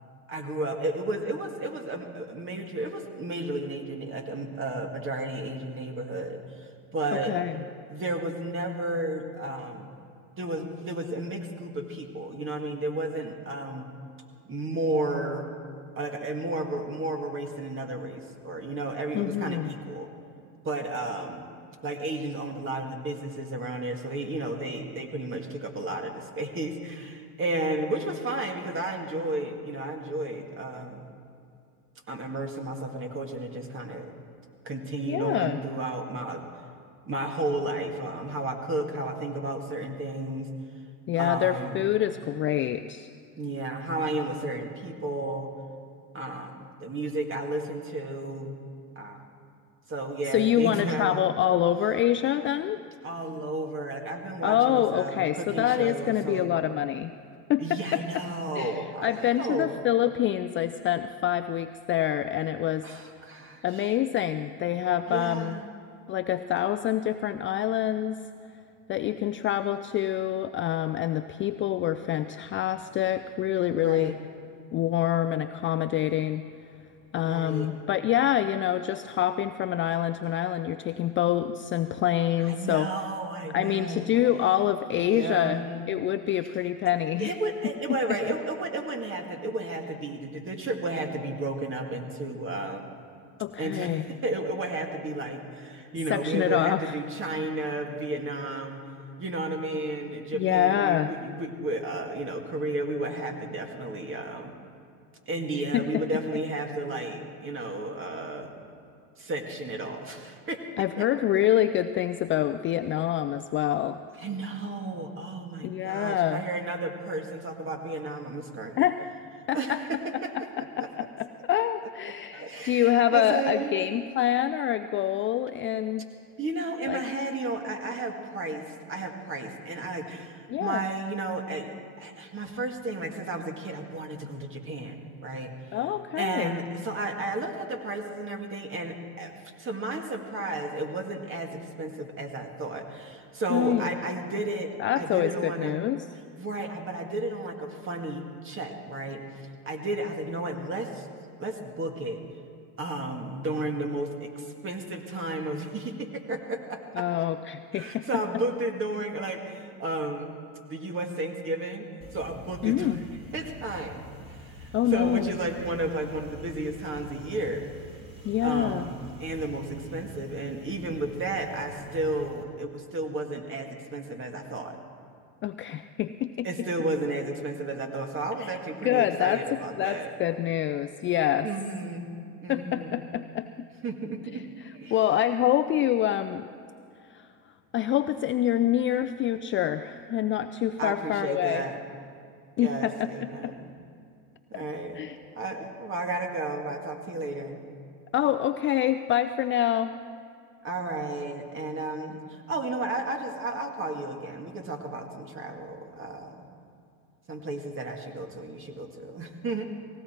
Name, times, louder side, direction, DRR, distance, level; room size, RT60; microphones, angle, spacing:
voice 1, 0.3-7.4 7.9-10.0 10.4-14.0 14.5-15.5 16.0-20.1 20.6-21.4 21.8-31.1 32.1-34.1 34.6-36.4 37.1-40.5 41.2-41.9 43.4-45.5 46.1-48.6 49.0-49.2 49.9-51.3 53.0-56.5 57.6-59.8 62.8-63.9 65.1-65.7 73.8-74.1 77.3-77.7 82.4-84.1 85.0-85.7 87.2-92.9 93.6-98.8 99.2-104.5 105.3-108.5 109.2-111.1 111.3-111.7 114.2-118.8 119.5-120.3 120.8-120.9 122.3-123.8 126.4-135.8 136.2-139.3 139.6-145.8 146.4-151.1 151.4-152.2 152.8-157.1 157.7-160.3 160.7-161.9 162.1-163.0 163.3-167.7 168.4-174.8 176.4-180.1 181.4-182.1 182.4-183.0 183.8-184.4 184.7-185.0 190.8-191.8 192.6-193.7 194.5-195.1 195.4-197.6 200.6-206.5 207.3-209.7, right 2 dB, 30° right, 4 dB, 2.1 m, -33 dB
voice 2, 7.1-7.6 19.1-19.7 35.1-35.6 41.1-43.1 50.3-52.8 54.4-57.1 57.5-58.0 58.6-62.8 63.6-65.6 66.1-68.2 68.9-74.1 74.7-76.4 77.1-82.9 83.5-85.6 85.9-87.3 93.4-94.0 96.1-96.8 100.3-101.1 105.7-106.0 110.8-114.0 115.6-116.4 118.8-119.0 119.5-119.8 120.8-126.0 126.9-127.0 130.5-130.8 135.7-136.6 143.5-143.8 144.8-146.0 157.0-158.1 162.6-163.0 164.7-165.3 168.2-168.9 175.4-176.5 178.4-178.5 178.8-179.4 179.7-181.5 182.5-183.5 184.9-186.4 187.1-187.2 187.7-191.6 192.6-193.5 194.5-194.6 195.0-195.2 198.1-199.9, left 12 dB, 30° left, 10 dB, 0.4 m, -26 dB
sound 1, 162.0-172.4, equal, 15° right, 2.8 m, -45 dB
19.0 x 16.5 x 4.5 m, 2.4 s
supercardioid pair, 105°, 42 cm